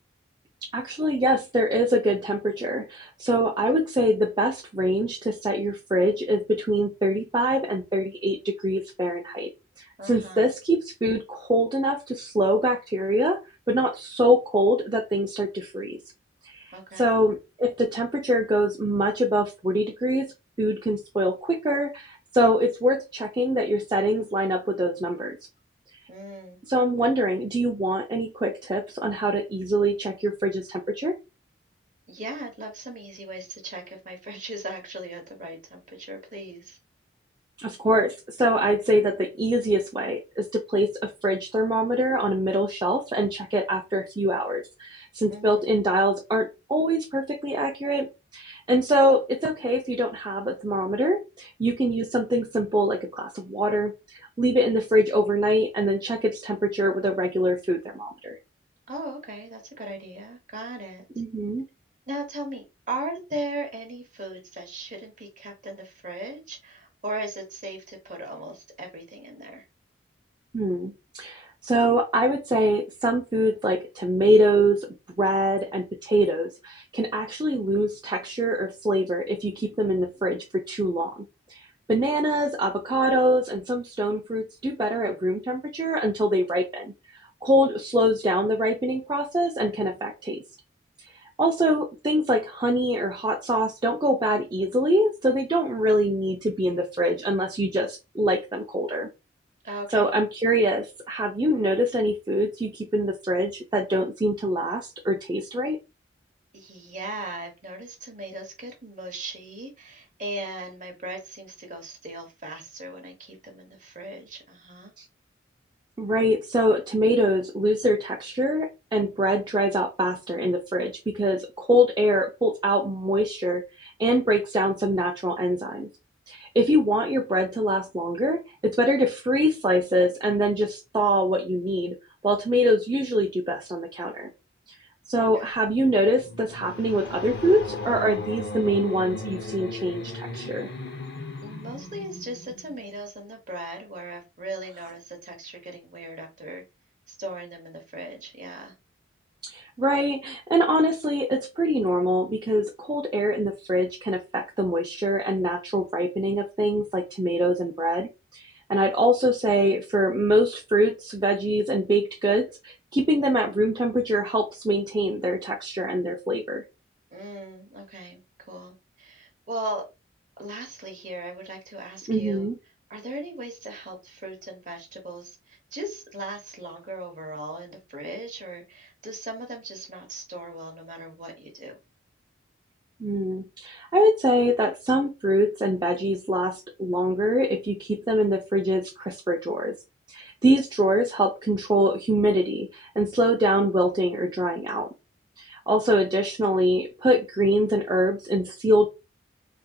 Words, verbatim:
Actually, yes, there is a good temperature. So I would say the best range to set your fridge is between thirty-five and thirty-eight degrees Fahrenheit, since Mm-hmm. this keeps food cold enough to slow bacteria, but not so cold that things start to freeze. Okay. So if the temperature goes much above forty degrees, food can spoil quicker. So it's worth checking that your settings line up with those numbers. Mm. So I'm wondering, do you want any quick tips on how to easily check your fridge's temperature? Yeah, I'd love some easy ways to check if my fridge is actually at the right temperature, please. Of course. So I'd say that the easiest way is to place a fridge thermometer on a middle shelf and check it after a few hours, since built Mm-hmm. in dials aren't always perfectly accurate. And so it's okay if you don't have a thermometer. You can use something simple like a glass of water, leave it in the fridge overnight, and then check its temperature with a regular food thermometer. Oh, okay, that's a good idea. Got it. Mhm. Now tell me, are there any foods that shouldn't be kept in the fridge, or is it safe to put almost everything in there? Hmm. So I would say some foods like tomatoes, bread, and potatoes can actually lose texture or flavor if you keep them in the fridge for too long. Bananas, avocados, and some stone fruits do better at room temperature until they ripen. Cold slows down the ripening process and can affect taste. Also, things like honey or hot sauce don't go bad easily, so they don't really need to be in the fridge unless you just like them colder. So Okay. I'm curious, have you noticed any foods you keep in the fridge that don't seem to last or taste right? Yeah, I've noticed tomatoes get mushy, and my bread seems to go stale faster when I keep them in the fridge. Uh-huh. Right, so tomatoes lose their texture and bread dries out faster in the fridge because cold air pulls out moisture and breaks down some natural enzymes. If you want your bread to last longer, it's better to freeze slices and then just thaw what you need, while tomatoes usually do best on the counter. So, Okay. have you noticed this happening with other foods, or are these the main ones you've seen change texture? Mostly it's just the tomatoes and the bread where I've really noticed the texture getting weird after storing them in the fridge. Yeah. Right, and honestly, it's pretty normal because cold air in the fridge can affect the moisture and natural ripening of things like tomatoes and bread. And I'd also say for most fruits, veggies, and baked goods, keeping them at room temperature helps maintain their texture and their flavor. Mm, okay, cool. Well, lastly here, I would like to ask you, Hmm. are there any ways to help fruits and vegetables just last longer overall in the fridge, or do some of them just not store well no matter what you do? Mm. I would say that some fruits and veggies last longer if you keep them in the fridge's crisper drawers. These drawers help control humidity and slow down wilting or drying out. Also, additionally, put greens and herbs in sealed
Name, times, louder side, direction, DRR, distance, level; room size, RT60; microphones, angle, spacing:
voice 1, 0.7-9.5 9.8-13.4 13.7-16.0 16.4-20.3 20.6-25.4 26.7-31.1 37.6-48.1 48.3-58.4 61.2-61.7 70.5-74.9 75.2-86.9 87.4-90.4 91.4-99.1 99.9-105.8 115.0-115.1 116.0-125.9 126.3-132.0 132.2-134.3 134.7-134.8 135.1-140.7 149.4-166.6 172.1-172.5 183.0-189.7 190.1-194.9 195.4-198.9, equal, 25° right, 0 dB, 0.4 m, -24 dB
voice 2, 10.0-10.5 16.7-17.1 26.1-26.6 32.1-36.8 45.3-45.7 58.9-61.0 62.1-69.7 99.6-100.1 106.5-114.9 135.2-135.5 141.4-146.6 147.1-148.7 167.1-168.2 168.5-169.8 170.4-172.5 172.9-181.8, right 1 dB, 45° right, 4 dB, 1.0 m, -37 dB
sound 1, 135.6-142.9, left 2 dB, 60° left, 0.7 m, -36 dB
4.2 x 2.6 x 2.3 m, 0.26 s
head